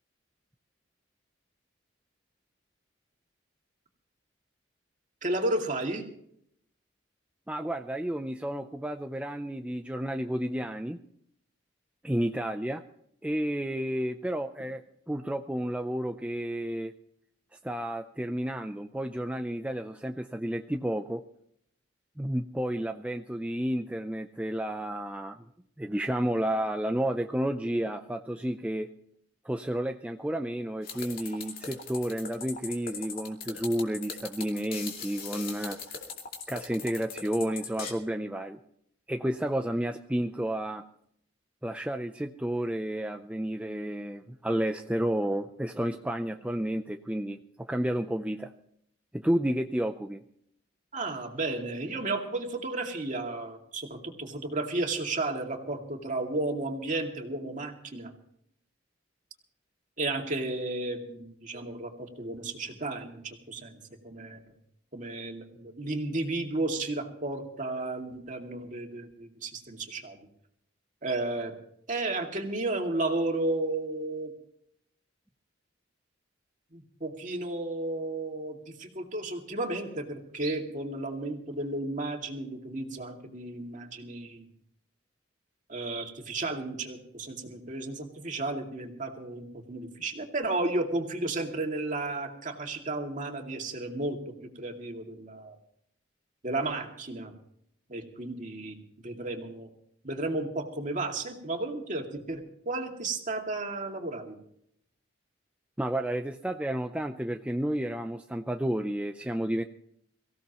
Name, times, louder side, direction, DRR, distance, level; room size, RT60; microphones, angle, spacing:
voice 1, 5.2-6.0 50.9-58.1 60.0-63.8 64.0-64.4 64.9-70.2 71.0-71.5 71.9-74.3 76.7-84.4 85.7-95.6 96.4-97.3 97.9-99.7 100.0-104.4, right 2 dB, 40° right, 2 dB, 2.4 m, -33 dB
voice 2, 7.5-11.0 12.0-12.8 13.2-14.8 15.1-16.9 17.6-21.2 22.2-25.4 25.8-28.9 29.4-36.0 36.5-38.6 39.1-40.8 41.6-48.5 49.1-50.2 105.8-109.6, right 1 dB, 5° right, 5 dB, 0.5 m, -31 dB
sound 1, 30.8-37.9, left 5 dB, 50° left, 2.7 m, -40 dB
23.5 x 16.0 x 3.0 m, 0.71 s
head